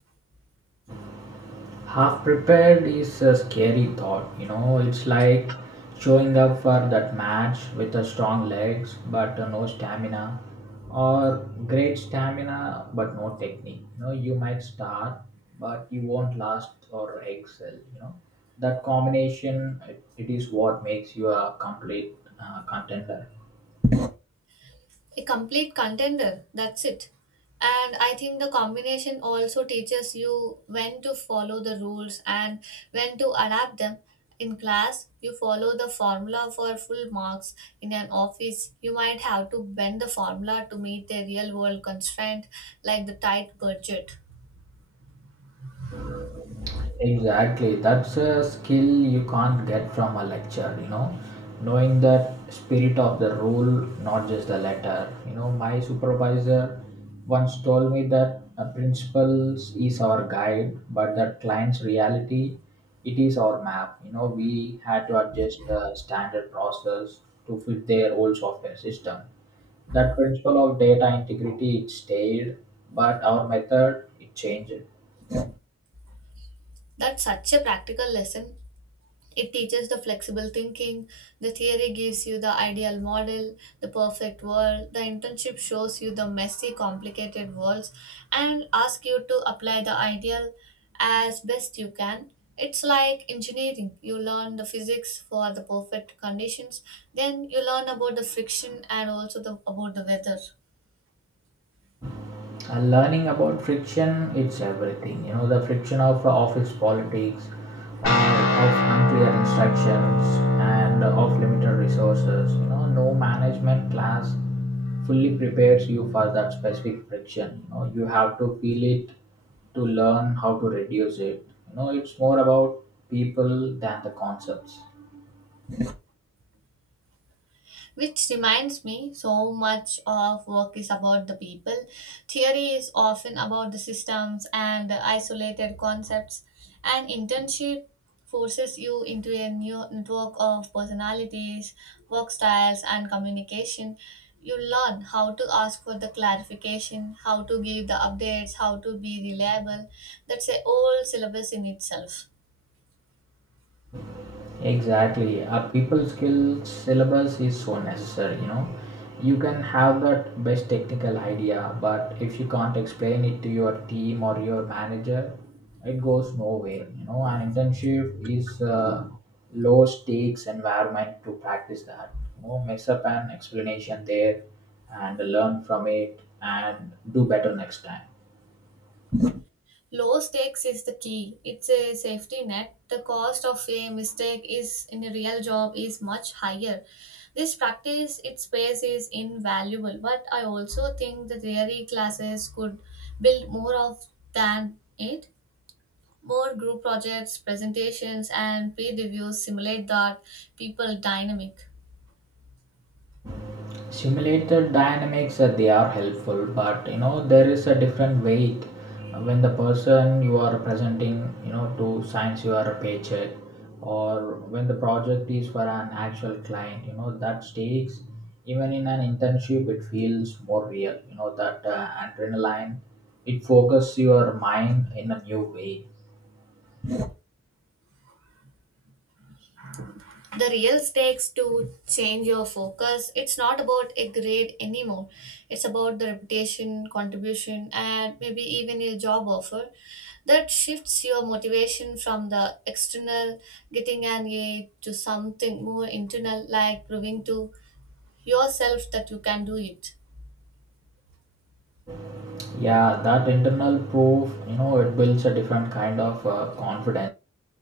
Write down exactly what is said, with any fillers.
Half prepared is a scary thought. You know, it's like showing up for that match with a strong legs but uh, no stamina, or great stamina but no technique. You know, you might start, but you won't last or excel. You know, that combination it, it is what makes you a complete uh, contender. A complete contender, that's it. And I think the combination also teaches you when to follow the rules and when to adapt them. In class you follow the formula for full marks. In an office you might have to bend the formula to meet a real world constraint like the tight budget. Exactly. That's a skill you can't get from a lecture, you know. Knowing that spirit of the rule, not just the letter. You know, my supervisor once told me that a principles is our guide, but that client's reality, it is our map. You know, we had to adjust the standard process to fit their old software system. That principle of data integrity, it stayed, but our method, it changed. That's such a practical lesson. It teaches the flexible thinking. The theory gives you the ideal model, the perfect world. The internship shows you the messy, complicated worlds and asks you to apply the ideal as best you can. It's like engineering. You learn the physics for the perfect conditions, then you learn about the friction and also the, about the weather. And learning about friction, it's everything. You know, the friction of office politics, uh, of unclear instructions, and of limited resources. You know, no management class fully prepares you for that specific friction. You know, you have to feel it to learn how to reduce it. You know, it's more about people than the concepts. Which reminds me, so much of work is about the people. Theory is often about the systems and the isolated concepts. An internship forces you into a new network of personalities, work styles, and communication. You learn how to ask for the clarification, how to give the updates, how to be reliable. That's a whole syllabus in itself. Exactly. A people skills syllabus is so necessary, you know. You can have that best technical idea, but if you can't explain it to your team or your manager, it goes nowhere. You know, an internship is a low stakes environment to practice that. You know, mess up an explanation there and learn from it and do better next time. Low stakes is the key. It's a safety net. The cost of a mistake is in a real job is much higher. This practice its space is invaluable, but I also think the theory classes could build more of than it. More group projects, presentations, and peer reviews simulate that people dynamic. Simulated dynamics uh, they are helpful, but you know there is a different weight uh, when the person you are presenting you know to signs your paycheck, or when the project is for an actual client. You know that stakes, even in an internship, it feels more real. You know that uh, adrenaline, it focuses your mind in a new way. The real stakes to change your focus. It's not about a grade anymore. It's about the reputation, contribution, and maybe even a job offer. That shifts your motivation from the external getting an A to something more internal, like proving to yourself that you can do it. Yeah, that internal proof, you know it builds a different kind of uh, confidence.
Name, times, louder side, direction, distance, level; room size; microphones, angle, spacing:
voice 1, 0.9-15.2 15.6-18.1 18.6-22.1 22.4-23.2 23.8-24.1 45.9-62.6 63.0-67.2 67.5-69.2 69.9-72.5 72.9-74.8 75.3-75.5 102.0-114.7 115.1-119.1 119.7-121.4 121.7-122.8 123.1-125.2 125.7-126.0 153.9-165.5 165.8-169.1 169.5-172.1 172.4-174.4 174.9-176.1 176.4-178.1 179.1-179.4 203.2-222.8 223.3-225.8 226.8-227.1 251.9-257.1, right 2 dB, 15° right, 0.6 m, -24 dB
voice 2, 25.2-27.0 27.6-34.0 34.4-44.2 45.6-46.3 46.6-46.8 65.4-65.5 69.9-70.0 77.0-78.6 79.4-90.5 91.0-92.3 92.6-100.5 127.7-137.8 138.3-152.2 167.2-167.4 168.9-169.0 172.2-172.3 179.9-194.0 194.3-195.2 196.2-201.6 209.0-209.1 229.6-247.5 248.3-249.7, right 4 dB, 75° right, 0.8 m, -27 dB
sound 1, 108.0-116.9, left 2 dB, 80° left, 0.9 m, -23 dB
4.0 x 2.3 x 2.7 m
head